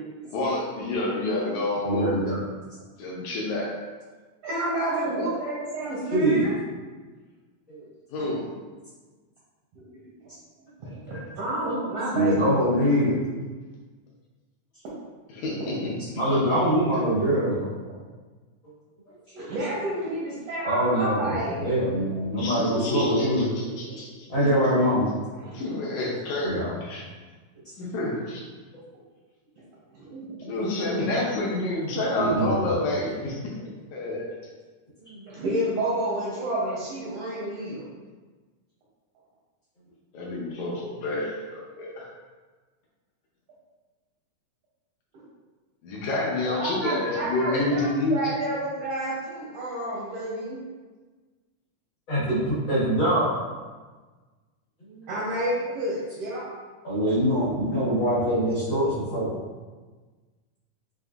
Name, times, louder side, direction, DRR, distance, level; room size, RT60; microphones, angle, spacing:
voice 1, 0.2-2.2 3.0-3.7 5.1-5.3 8.1-8.5 15.4-15.9 16.2-16.4 22.3-24.1 25.5-27.0 27.8-28.4 30.5-33.4 33.9-34.3 40.1-42.1 45.8-48.2, left 2 dB, 75° left, -4 dB, 1.8 m, -28 dB
voice 2, 1.8-2.4 6.1-6.5 7.7-7.8 10.8-11.2 12.1-13.1 16.1-17.7 19.1-19.4 20.6-23.5 24.3-25.1 26.4-26.7 30.4-30.5 32.1-32.7 35.0-35.2 52.1-53.3 54.9-55.1 56.8-59.3, equal, 60° left, -12 dB, 1.2 m, -24 dB
voice 3, 4.4-6.5 9.7-9.9 11.1-12.5 19.4-21.7 25.4-25.6 29.9-30.2 35.3-37.8 46.5-50.6 55.1-56.5, right 1 dB, 80° right, -7 dB, 1.3 m, -30 dB
5.7 x 2.6 x 2.3 m, 1.4 s
omnidirectional pair, 3.8 m